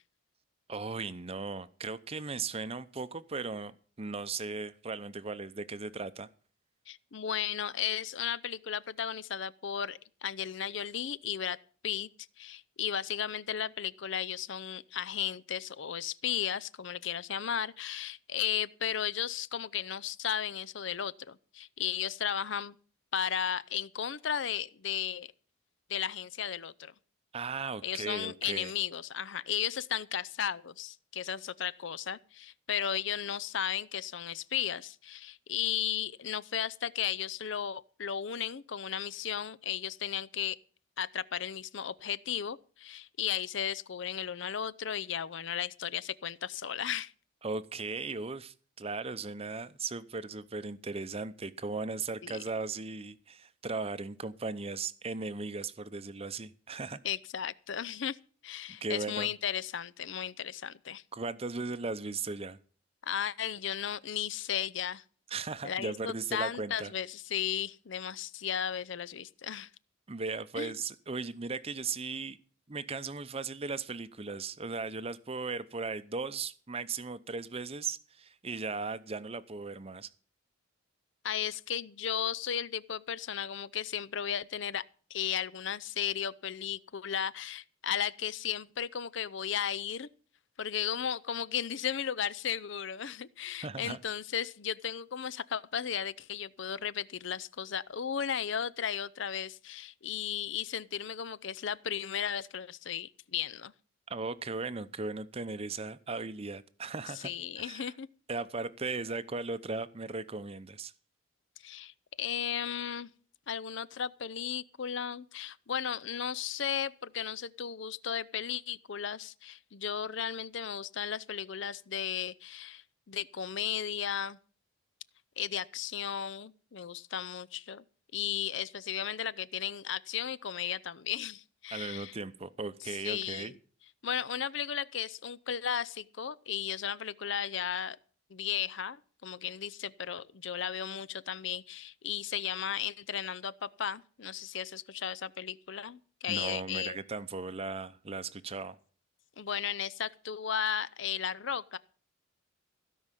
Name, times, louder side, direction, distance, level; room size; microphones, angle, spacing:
voice 1, 0.7-6.3 27.3-28.7 47.4-57.0 58.8-59.3 61.1-62.6 65.3-66.9 70.1-72.4 72.7-80.1 93.6-94.0 104.1-107.3 107.6-107.9 108.3-110.9 131.7-133.5 146.3-148.8, right 4 dB, 30° right, 0.7 m, -37 dB
voice 2, 6.9-11.6 11.8-12.1 12.4-22.8 23.1-25.3 25.9-26.9 27.8-40.6 41.0-47.1 52.2-52.4 57.0-58.2 58.4-61.0 63.0-65.0 65.6-69.7 70.6-70.7 81.2-84.8 85.1-90.1 90.6-103.7 107.2-108.1 111.6-113.1 113.5-124.4 125.4-127.8 128.1-132.2 132.8-133.6 134.0-138.0 138.3-147.0 149.4-151.8, left 9 dB, 60° left, 0.5 m, -35 dB
16.5 x 5.5 x 9.0 m
head